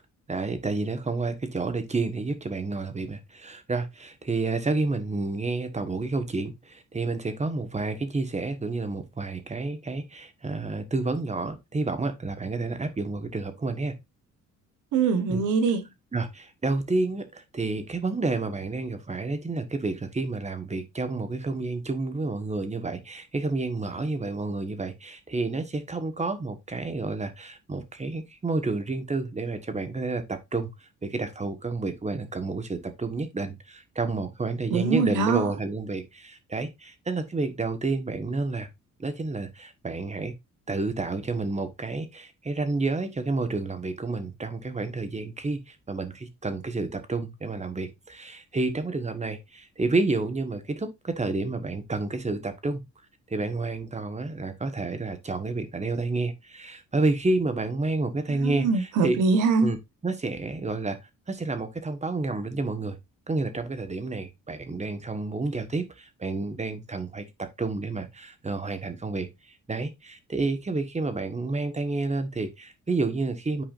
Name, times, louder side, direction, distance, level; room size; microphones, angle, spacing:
voice 1, 0.3-13.9 15.3-15.4 16.1-38.7 39.0-40.3 40.7-52.8 53.3-58.7 59.0-59.2 59.6-59.8 60.0-61.0 61.3-63.0 63.3-73.6, right 3 dB, 20° right, 1.4 m, -30 dB
voice 2, 14.9-15.8 34.7-35.5 58.3-59.7, right 4 dB, 90° right, 1.2 m, -23 dB
9.2 x 4.8 x 2.5 m
cardioid pair, 90°, 30 cm